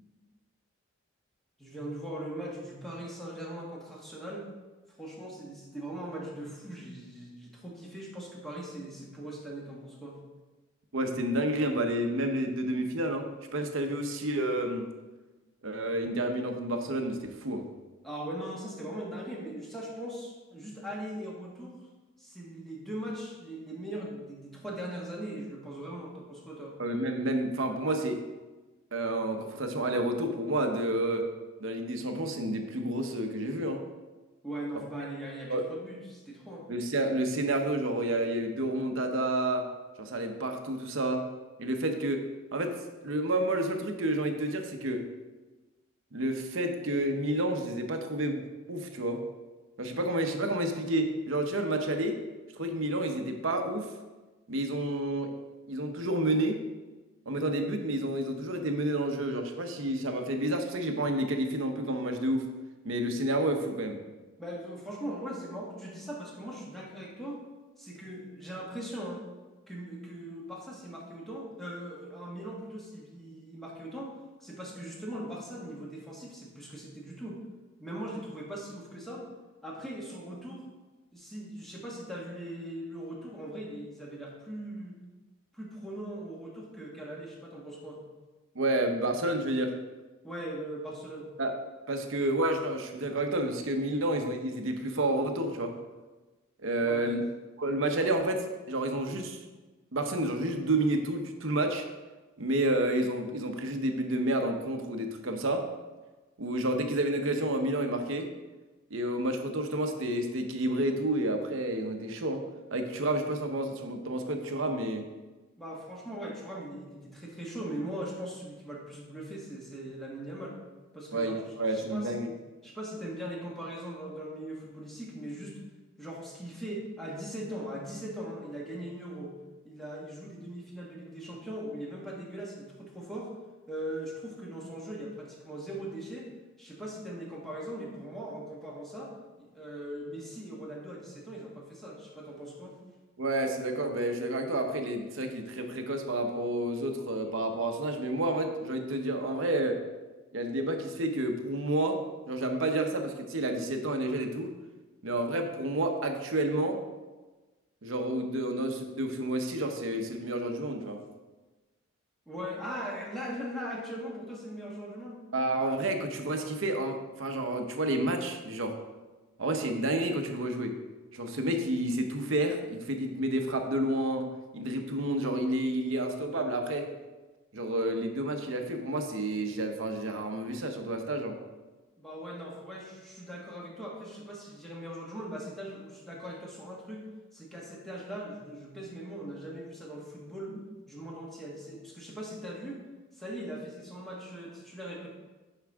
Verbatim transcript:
Je viens de voir le match du Paris Saint-Germain contre Arsenal. Franchement, c'était vraiment un match de fou. J'ai trop kiffé. Je pense que Paris, c'est pour eux cette année. T'en penses quoi? Ouais, c'était une dinguerie, hein, bah, les, même les deux demi-finales. Hein. Je sais pas si t'as vu aussi euh, euh, Inter Milan contre Barcelone, mais c'était fou. Hein. Ah ouais, non, ça c'était vraiment une dinguerie. Mais ça, je pense, juste aller et retour, c'est les deux matchs les, les meilleurs des, des trois dernières années. Je le pense vraiment. T'en penses quoi, toi? Ouais, mais même, même, enfin, pour moi, c'est euh, en confrontation aller-retour, pour moi, de, de la Ligue des Champions, c'est une des plus grosses que j'ai vues. Hein. Ouais, non, bah, il y a- il y avait trop de buts. C'était trop, hein. Le, scé- le scénario, genre, il y a, il y a eu deux remontadas, genre, ça allait partout, tout ça. Et le fait que, en fait, le, moi, moi, le seul truc que j'ai envie de te dire, c'est que le fait que Milan, je les ai pas trouvés ouf, tu vois. Enfin, je sais pas comment, je sais pas comment expliquer. Genre, tu vois, le match aller, je trouvais que Milan, ils étaient pas ouf, mais ils ont, ils ont toujours mené en mettant des buts, mais ils ont, ils ont toujours été menés dans le jeu. Genre, je sais pas si ça m'a fait bizarre, c'est pour ça que j'ai pas envie de les qualifier non plus comme un match de ouf. Mais le scénario est fou quand même. Bah, euh, franchement, ouais, c'est marrant que tu dis ça parce que moi je suis d'accord avec toi. C'est que j'ai l'impression hein, que, que Barça s'est marqué autant, euh, un Milan plutôt s'est il marqué autant, c'est parce que justement le Barça, niveau défensif, c'est plus ce que c'était du tout. Même moi je ne les trouvais pas si ouf que ça. Après, son retour, si, je sais pas si tu as vu les- le retour, en vrai, ils avaient l'air plus, plus prenants au retour que- qu'à l'aller, je sais pas, t'en penses quoi? Ouais, Barcelone, je veux dire. Ouais, euh, Barcelone. Ah, parce que, ouais, je, je suis d'accord avec toi, parce que Milan, ils, ont- ils étaient plus forts au retour, tu vois. Ouais. Euh, le match aller, en fait, genre, ils ont juste. Barcelone, ils ont juste dominé tout, tout le match, mais euh, ils ont, ils ont pris juste des buts de merde en contre ou des trucs comme ça. Ou, genre, dès qu'ils avaient une occasion, Milan, ils marquaient. Et au match retour, justement, c'était c'était équilibré et tout, et après, ils ont été chauds. Hein. Avec Thuram, je sais pas si t'en penses t'en penses quoi de Thuram, mais. Bah franchement, ouais, tu vois, il, il était très très chaud, mais moi je pense que celui qui va le plus bluffer, c'est c'est Lamine Yamal. Parce que Ouais, genre, je ouais, je sais c'est pas une si, dingue. je sais pas si t'aimes bien les comparaisons dans, dans le milieu footballistique, mais juste, genre, ce qu'il fait à dix-sept ans, à dix-sept ans, hein, il a gagné une Euro, il a, il joue des demi-finales de Ligue des Champions où il est même pas dégueulasse, il est trop trop fort. Euh, je trouve que dans son jeu, il y a pratiquement zéro déchet. Je sais pas si t'aimes les comparaisons, mais pour moi, en comparant ça, euh, Messi et Ronaldo à dix-sept ans, ils ont pas fait ça. Je sais pas, t'en penses quoi? Ouais, c'est d'accord, ben, je suis d'accord avec toi. Après, il est- c'est vrai qu'il est très précoce par rapport aux autres, euh, par rapport à son âge. Mais moi, en fait, j'ai envie de te dire, en vrai, euh, il y a le débat qui se fait que pour moi, genre, j'aime pas dire ça parce que tu sais, il a dix-sept ans, il est jeune et tout. Mais en vrai, pour moi, actuellement, genre, au- de, dans ce de ce mois-ci, genre, c'est c'est le meilleur joueur du monde, tu vois. Ouais, ah, là, là, là, actuellement, pour toi, c'est le meilleur joueur du monde? Bah, en vrai, quand tu vois ce qu'il fait, hein, enfin, genre, tu vois les matchs, genre, en vrai, c'est une dinguerie quand tu le vois jouer. Genre, ce mec, il, sait tout faire, il te fait, il te met des frappes de loin, il dribble tout le monde, genre, il est, il est instoppable. Après, genre, euh, les deux matchs qu'il a fait, pour moi, c'est, j'ai, enfin, j'ai rarement vu ça, surtout à stage. Hein. Bah ouais, non, ouais, je, je suis d'accord avec toi. Après, je sais pas si je dirais meilleur joueur du monde. Bah, à cet âge, je suis d'accord avec toi sur un truc. C'est qu'à cet âge-là, je, je pèse mes mots, on n'a jamais vu ça dans le football du monde entier. C'est- Parce que je sais pas si t'as vu, ça y est, il a fait ses cent matchs euh, titulaires.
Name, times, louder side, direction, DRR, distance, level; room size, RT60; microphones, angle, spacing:
voice 1, 1.6-4.5 5.0-10.2 18.0-21.8 22.2-26.8 34.4-36.7 64.4-67.4 67.8-69.2 69.7-74.1 74.4-77.4 77.8-79.3 79.6-80.6 81.1-85.0 85.5-88.0 90.2-91.3 96.8-97.2 115.6-120.6 120.9-122.2 122.6-125.5 126.0-129.4 129.6-133.3 133.7-136.3 136.6-142.8 162.3-165.2 182.0-192.8 193.1-195.1, right 1 dB, ahead, -5 dB, 1.6 m, -40 dB
voice 2, 10.9-14.9 15.6-17.6 26.8-28.2 28.9-31.3 31.6-33.8 35.5-35.7 36.7-39.7 40.0-41.3 41.6-42.2 42.5-45.1 46.1-49.2 49.8-52.1 52.6-53.9 54.5-55.4 55.7-56.6 57.3-62.5 62.8-64.0 88.5-89.7 91.4-91.5 91.9-95.8 96.6-97.3 97.6-99.4 99.9-101.9 102.4-105.7 106.4-108.3 108.9-112.4 112.7-115.1 121.1-122.3 143.2-149.8 150.3-154.5 155.0-156.8 157.8-161.0 165.3-168.7 169.4-170.8 171.1-176.9 177.5-181.4, right 1 dB, 70° right, 5 dB, 0.9 m, -30 dB
9.5 x 5.6 x 3.6 m, 1.2 s
head